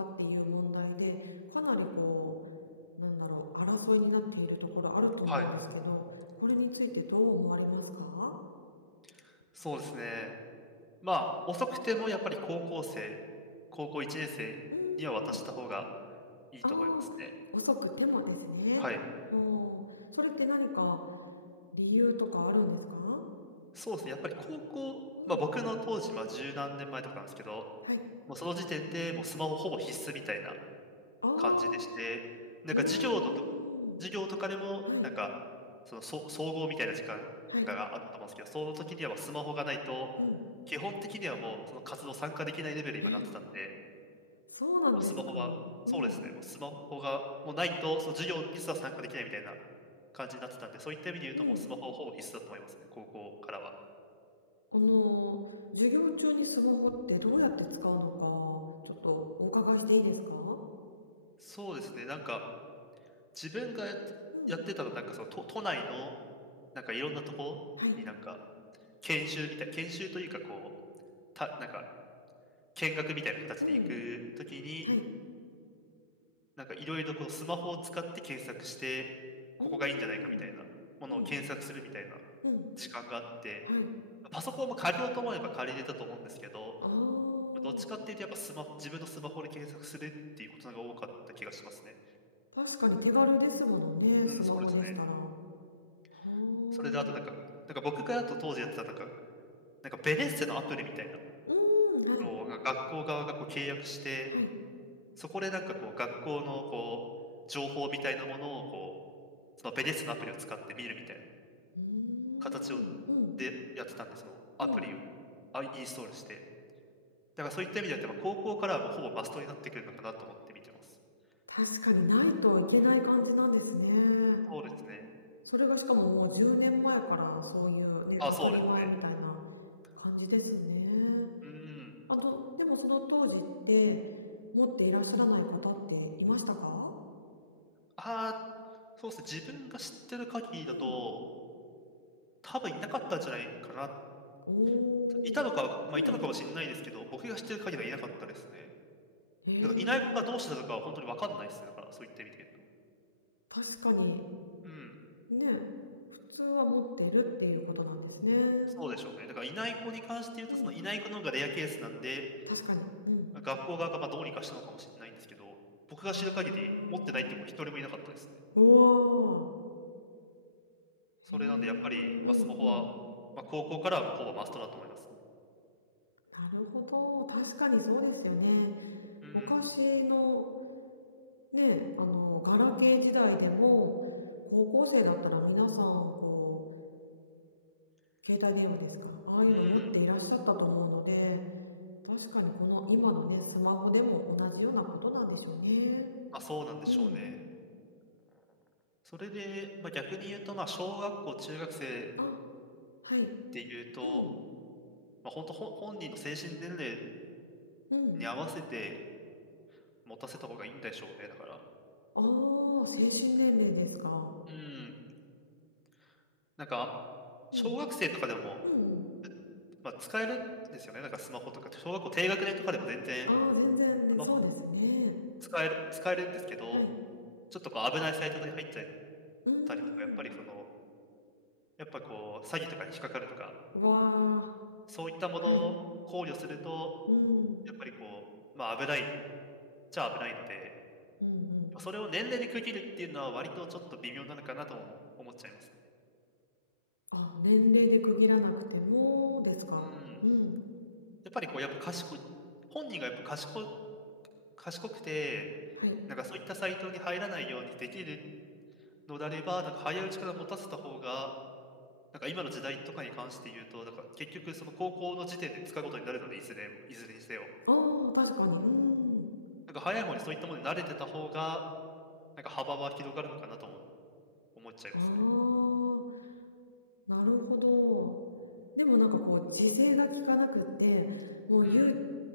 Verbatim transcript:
っていう問題で、かなりこう、なんだろう、争いになっているところあると思うんはい。ですけど、これについてどう思われますか？そうですね。まあ、遅くてもやっぱり高校生、高校いちねん生には渡した方がいいと思いますね。ああ、遅くてもですね。はい。おお、それって何か理由とかあるんですか？そうですね、やっぱり高校ま、僕の当時、ま、十何年前とかなんすけど、はい。もうその時点で、もうスマホほぼ必須みたいなあ感じでしあ、て、なんか授業ととおお。授業とかでも、はい。なんか、その、そ総合みたいな時間はい。があったと思うんすけど、その時にはもうスマホがないと、うん。基本的にはもうその活動参加できないレベルに今なってたんで、そうなんもうスマホですか。はそうですね、もうスマホがもうないと、その授業にすら参加できないみたいな感じになってたんで、そういった意味で言うと、もうスマホはほぼ必須だと思いますね、高校からは。あの、授業中にスマホってどうやって使うのか、ちょっとお伺いしていいですか？そうですね、なんか、自分がやってうん。やってたのなんかその、都都内のなんかいろんなとこはい。になんか、研修みたい研修というかこう、たなんか、見学みたいな形で行うん。く時はい。になんか色々こうスマホを使って検索して、うここがいいんじゃないかみたいなものを検索するみたいなうん。時間があっはい。て、ま、パソコンも借りようと思えば借りれたと思うんですけど、あま、どっちかっていうとやっぱスマ自分のスマホで検索するっていうことのが多かった気がしますね。確かに手軽ですものね、うん、スマそうですね。ホでしたら。はそれであとなんかあ。なんか僕があと当時やってたなんかなんかベネッセのアプリみたいなうーん、はい。のが学校側がこう契約しはい。て、そこでなんかこう学校のこう情報みたいなものをこう、そのベネッセのアプリを使って見るみたいなうー形をん、うん。でやってたんですよ、アプリを、うん。あ、インストールして。だからそういった意味では、でも高校からはもうほぼマストになってくるのかなと思って見てます。確かにないといけない感じなんですね。そうですね。それがしかももうじゅうねんまえからそういうね、あ、当たり前そうですね。みたいな感じですね。うーん。あと、でもその当時って持っていらっしゃらない方っていましたか？ああ、そうすね、自分が知ってる限りだと、多分いなかったんじゃないかな。おいたのか、ま、いたのかもお。しんないですけど、僕が知ってる限りはいなかったですね。へだからいない子がどうしてたとかはほんとに分かんないっす、だから、そういった意味で言うと。確かに。うん。ね、普通は持っているっていうことなんですね。そうでしょうね。だからいない子に関して言うと、そのいない子の方がレアケースなんで、確かに。うま、ん。学校側が、ま、どうにかしたのかもしんないんですけど、僕が知る限り持ってないって子ひとりもいなかったですね。おお。へそれなんでやっぱえ。り、ま、スマホうんうん。は、ま、高校からはほぼマストだと思います。なるほど、確かにそうですよね。うん。昔の、ね、あの、ガラケー時代でも、高校生だったら皆さんこう携帯電話ですか、ああいうの持ってうん。いらっしゃったと思うので、確かにこの今のね、スマホでも同じようなことなんでしょうね。ま、そうなんでしょううん。ね。それで、ま、逆に言うと、ま、小学校、中学生あ、はい。で言うと、うん。ま、ほんと、ほ本人の精神年齢うん。に合わせて持たせた方がいいんでしょうね、だから。ああ、精神年齢ですか。うーん。なんか、うん。小学生とかでも、うんうん。うま、使えるんですよね、なんかスマホとかって。小学校低学年とかでも全然、ああ、全然でスマホそうですね。使える使えるんですけど、はい。ちょっとこう危ないサイトに入っちゃっうーたりとか、やっぱりそん。の、やっぱこう詐欺とかに引っかかるとかわそういったもあ、はい。のを考慮するうと、やっぱん。りこう、ま、危ないっちゃ危ないので、うんうま、それん。を年齢に区切るっていうのは割とちょっと微妙なのかなとも思っちゃいますね。あ、年齢で区切らなくてもですうか？ん。うん。やっぱりこうやっぱ賢い本人がやっぱ賢い賢くて、はい。なんかそういったサイトに入らないようにできるのであれば、なんか早いうちから持たせた方が、なんか今の時代とかに関して言うと、だから結局その高校の時点で使うことになるので、いずれいずれにせよ。ああ、確かに。うーん。なんか早い方にそういったものに慣れてた方が、なんか幅は広がるのかなとも思っちゃいまあすね。あ、なるほど。でもなんかこう自制が利かなくって、もうゆうん。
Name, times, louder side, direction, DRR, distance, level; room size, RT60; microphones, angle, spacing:
voice 1, 0.0-2.3 3.0-5.6 5.8-6.0 6.4-8.3 14.7-15.4 16.6-17.0 17.5-18.9 19.3-19.8 20.1-21.0 21.7-23.2 25.2-25.4 27.8-28.0 31.2-31.8 32.7-34.0 34.9-35.1 37.5-37.7 40.2-40.4 43.0-43.3 44.5-46.2 51.3-51.7 54.7-55.4 55.7-60.6 64.3-64.5 67.8-68.0 73.6-74.0 74.8-75.0 79.6-80.4 81.1-81.3 82.4-82.7 83.7-83.9 86.8-87.9 92.5-95.3 96.1-97.1 101.5-102.3 104.3-104.5 111.8-113.3 114.6-114.8 121.5-124.4 125.5-129.4 130.0-131.3 132.1-134.0 134.5-136.9 140.7-141.0 144.5-145.4 145.9-146.2 149.4-150.3 153.5-154.2 155.3-155.6 156.3-158.8 160.5-160.7 162.5-163.3 166.1-167.3 168.5-169.5 171.3-172.8 176.3-179.0 179.3-180.5 181.5-183.9 184.5-186.6 188.2-191.4 192.0-196.1 196.9-197.2 202.2-202.4 203.0-203.3 204.0-204.3 207.9-208.2 212.2-214.3 217.5-217.7 218.6-219.1 223.3-225.2 226.7-226.9 229.5-230.2 233.7-234.5 235.4-235.7 237.1-237.6 241.2-241.7 247.1-249.9 250.2-250.6 255.8-256.0 267.7-269.3 274.9-276.0 277.1-278.2 278.8-282.0, left 3 dB, 80° left, 10 dB, 0.5 m, -28 dB
voice 2, 9.2-10.3 11.0-13.1 13.7-14.6 15.0-15.9 16.5-16.9 17.2-17.3 18.8-19.0 23.7-25.0 25.3-27.6 28.3-30.6 31.4-32.2 32.6-33.2 34.0-34.8 35.2-35.3 35.9-37.3 37.7-40.1 40.7-43.7 45.0-45.5 45.9-49.5 50.1-52.7 53.0-53.7 61.4-62.4 63.4-64.1 64.5-66.1 66.7-67.6 68.0-68.4 69.0-70.7 71.4-71.8 72.8-74.9 76.6-79.1 79.6-80.7 81.0-82.2 82.8-83.6 84.3-86.7 87.6-90.1 90.4-90.9 91.4-91.9 94.3-94.9 96.7-97.3 97.7-99.1 99.9-101.1 102.2-104.3 105.2-107.0 107.5-108.9 109.6-111.2 112.4-112.8 113.4-115.0 115.5-116.4 117.4-120.6 124.5-125.1 128.2-128.9 131.4-131.9 138.0-138.3 139.0-141.2 142.4-143.9 145.3-148.7 149.6-151.7 152.2-152.3 154.6-154.9 158.8-162.2 163.4-165.5 165.9-168.3 171.3-172.9 173.5-174.9 179.2-179.5 189.5-189.9 196.3-197.4 199.1-202.1 203.5-204.2 205.2-207.0 208.1-209.0 210.1-211.6 214.5-214.9 216.6-216.9 217.5-218.6 219.8-220.4 220.7-223.3 224.1-224.3 225.5-226.8 227.5-228.8 229.7-230.6 231.9-233.5 234.9-235.7 236.1-236.9 237.8-238.2 238.6-239.1 239.9-240.7 241.7-245.6 249.8-250.2 251.3-252.0 252.7-253.7 254.6-255.5 256.1-258.2 259.1-261.3 262.2-263.9 264.2-267.5 269.7-271.6 272.4-273.8 274.6-275.0 281.6-281.9, left 1 dB, 5° left, 2 dB, 1.8 m, -38 dB
21.5 x 17.0 x 2.9 m, 2.5 s
figure-of-eight pair, 90°, 0 cm